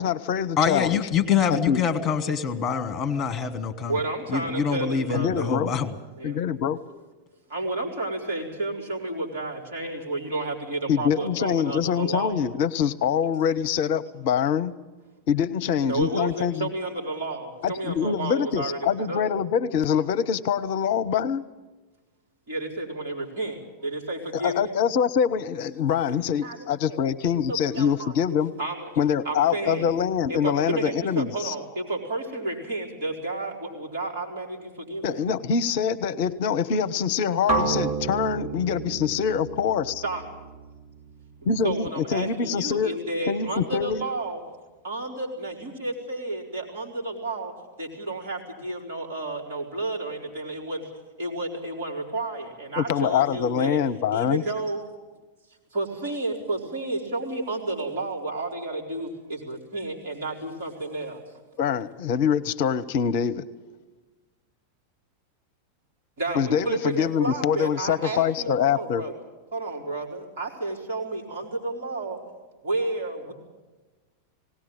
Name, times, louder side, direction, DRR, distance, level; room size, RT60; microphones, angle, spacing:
voice 1, 0.0-1.0 1.5-1.8 5.1-5.7 6.2-6.8 10.9-14.7 15.3-16.7 17.6-21.4 24.3-28.5 29.0-31.5 35.0-40.0 41.5-42.9 43.3-44.0 52.8-54.4 61.6-63.5 66.4-69.0, left 7 dB, 50° left, 14 dB, 0.7 m, -24 dB
voice 2, 0.6-4.0 4.3-5.9, left 7 dB, 25° left, 6 dB, 1.8 m, -25 dB
voice 3, 3.9-5.6 6.2-6.4 7.5-12.4 15.8-19.3 22.5-24.7 26.4-27.1 27.5-28.9 29.2-29.9 30.3-35.3 40.0-40.2 41.4-44.4 44.8-47.5 47.8-50.8 51.2-53.8 54.1-54.8 55.7-61.2 66.2-69.1 69.5-72.2 72.6-73.3, right 2 dB, 55° right, -1 dB, 4.6 m, -31 dB
sound 1, 37.5-41.4, right 4 dB, 40° right, 2.3 m, -30 dB
19.5 x 18.0 x 9.1 m, 1.2 s
figure-of-eight pair, 90°, 0 cm